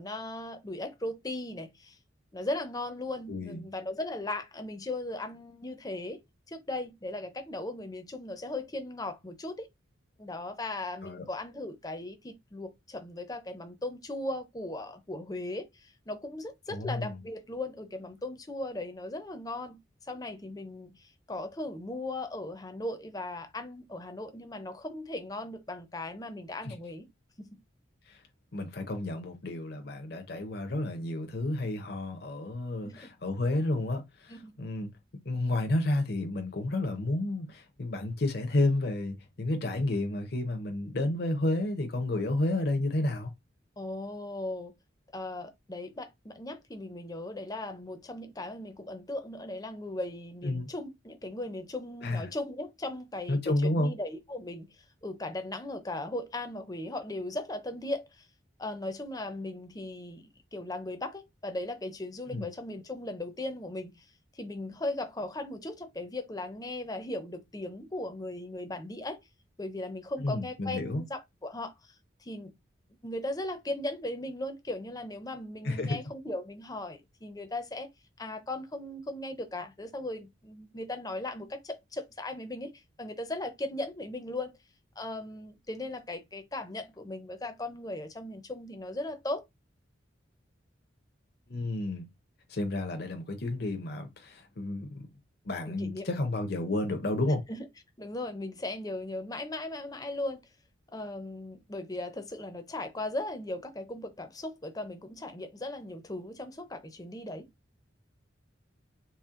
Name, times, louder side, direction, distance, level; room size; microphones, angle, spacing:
voice 1, 0.0-2.0 2.3-6.2 6.5-9.7 10.2-27.1 27.4-27.5 32.8-33.1 34.3-34.5 43.8-44.7 45.1-58.3 58.6-64.1 64.3-69.2 69.6-72.5 73.0-77.9 78.2-84.5 85.0-89.4 95.6-96.1 97.5-97.6 98.0-100.4 100.9-107.5, left 2 dB, 20° left, 0.6 m, -38 dB
voice 2, 3.3-3.7 11.0-11.2 16.7-17.2 26.6-26.7 28.1-28.2 28.5-34.9 35.2-43.3 50.4-50.7 52.0-52.3 53.3-53.9 62.3-62.5 70.2-71.0 75.6-76.0 91.5-92.1 92.5-95.1 95.4-97.4, left 2 dB, 55° left, 0.7 m, -31 dB
4.2 x 2.1 x 3.7 m
head